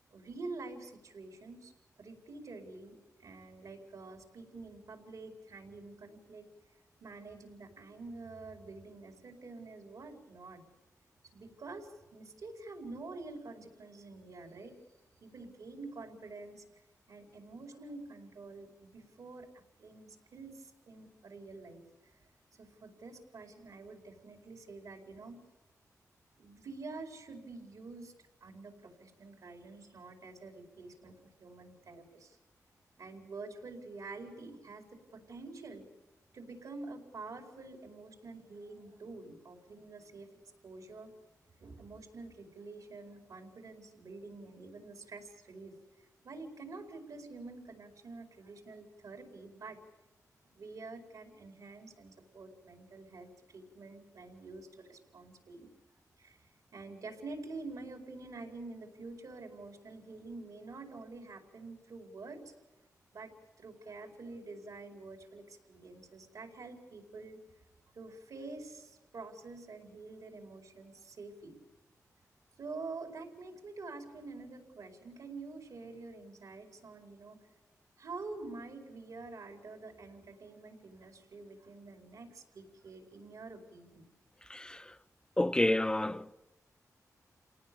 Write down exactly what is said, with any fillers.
real life situations repeatedly, and like uh, speaking in public, handling conflict, managing the anger, building assertiveness, what not. So because mistakes have no real consequences in V R, right? People gain confidence and emotional control before applying skills in real life. So for this question, I would definitely say that you know V R should be used under professional guidance, not as a replacement for human therapists. And virtual reality has the potential to become a powerful emotional healing tool, offering a safe exposure, emotional regulation, confidence building, and even the stress relief. While it cannot replace human connection or traditional therapy, but V R can enhance and support mental health treatment when used responsibly. And definitely, in my opinion, I think in the future, emotional healing may not only happen through words, but through carefully designed virtual experiences that help people to face, process, and heal their emotions safely. So that makes me to ask you another question. Can you share your insights on, you know, how might V R alter the entertainment industry within the next decade, in your opinion? Okay, uh,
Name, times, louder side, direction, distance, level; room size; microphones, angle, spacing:
voice 1, 0.1-1.7 2.0-6.4 7.0-10.6 11.3-14.7 15.2-16.6 17.1-19.5 19.8-21.8 22.6-25.4 26.4-28.1 28.4-32.4 33.0-34.8 35.1-35.8 36.3-40.3 40.6-41.1 41.6-45.7 46.2-49.8 50.5-55.7 56.2-62.4 63.1-63.3 63.6-67.4 67.9-71.6 72.6-77.4 78.0-84.0, right 3 dB, 75° right, 5.0 m, -47 dB
voice 2, 84.5-84.9 85.4-86.3, left 1 dB, 15° left, 0.8 m, -29 dB
29.0 x 18.5 x 7.2 m
cardioid pair, 75°, 6 cm